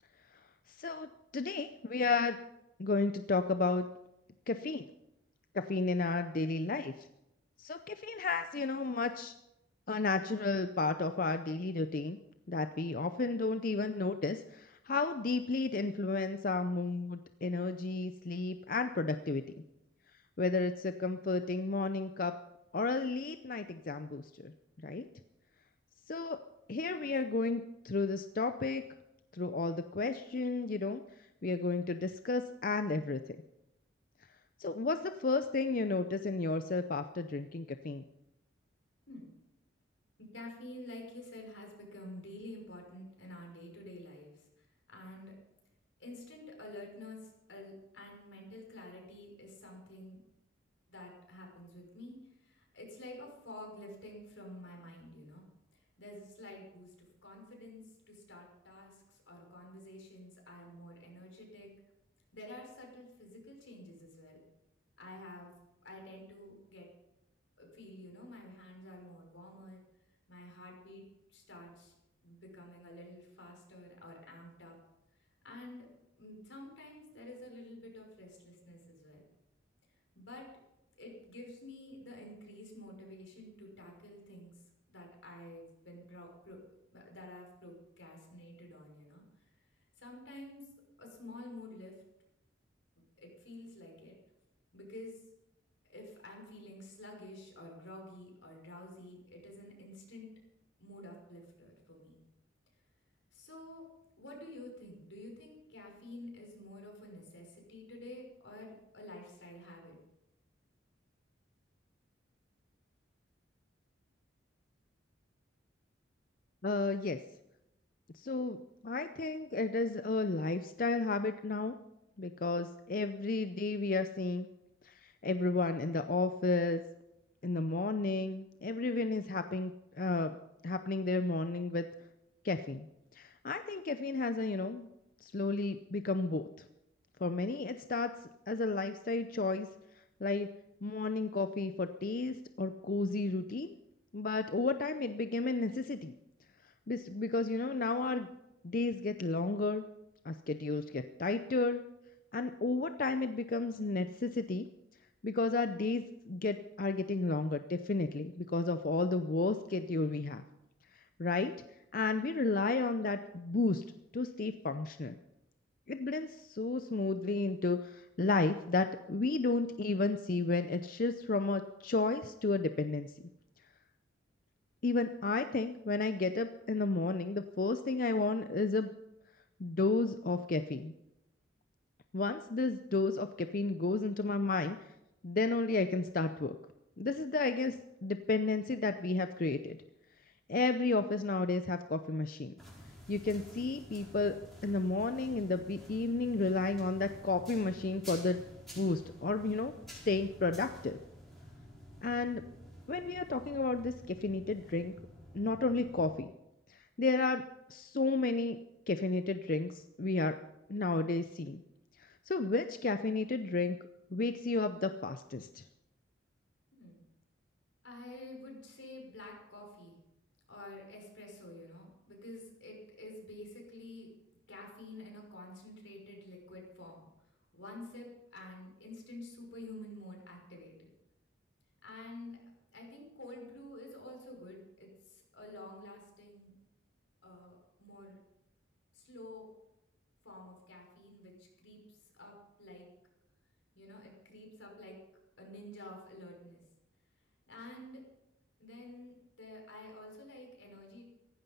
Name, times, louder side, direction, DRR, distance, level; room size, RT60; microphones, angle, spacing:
voice 1, 0.8-1.1 1.3-2.4 2.8-3.9 4.5-4.9 5.5-7.1 7.6-9.3 9.9-12.2 12.5-19.4 20.4-22.3 22.7-24.5 24.8-25.1 26.1-26.4 26.7-28.8 29.3-31.0 31.4-33.2 34.6-38.0 116.6-117.2 118.1-118.6 118.8-121.7 122.2-124.5 124.8-126.8 127.4-130.4 130.6-131.9 132.4-132.9 133.1-134.9 135.2-136.7 137.2-138.1 138.5-139.7 140.2-140.5 140.8-143.7 144.1-146.1 146.9-148.3 148.6-149.8 150.2-151.8 152.3-154.7 155.2-160.4 161.2-161.5 161.9-163.8 164.1-165.2 165.9-173.1 174.8-178.9 179.6-180.9 182.1-184.8 185.2-186.6 187.0-189.8 190.5-192.5 193.1-194.4 194.6-198.4 198.8-199.7 200.1-201.0 202.0-202.4 202.9-204.9 205.3-206.3 206.7-207.4 207.7-208.6 208.9-210.4 210.7-211.6 212.0-213.8 214.1-215.6, left 3 dB, 45° left, 9 dB, 0.6 m, -32 dB
voice 2, 40.3-44.4 44.9-45.3 46.0-47.2 47.5-50.2 50.9-52.2 52.4-55.4 56.0-61.7 62.3-64.4 65.0-65.6 65.8-66.9 67.6-69.8 70.3-71.0 71.3-71.9 72.2-74.8 75.4-75.9 76.2-79.2 80.1-80.5 81.0-84.5 84.9-86.6 86.9-89.2 90.0-90.7 91.0-91.9 93.2-94.1 94.7-95.2 95.9-100.3 100.8-102.2 103.3-103.8 104.2-109.9 216.7-217.0 217.8-219.9 220.5-224.1 224.5-227.0 227.5-230.9 231.8-232.4 232.7-236.5 237.2-238.2 238.9-239.5 240.2-241.8 242.1-242.9 243.8-245.0 245.4-246.6 247.5-248.0 248.6-251.0, left 1 dB, 85° left, 1 dB, 6.1 m, -49 dB
sound 1, 192.6-206.1, equal, ahead, 4.5 m, -52 dB
17.0 x 15.0 x 5.5 m, 0.87 s
head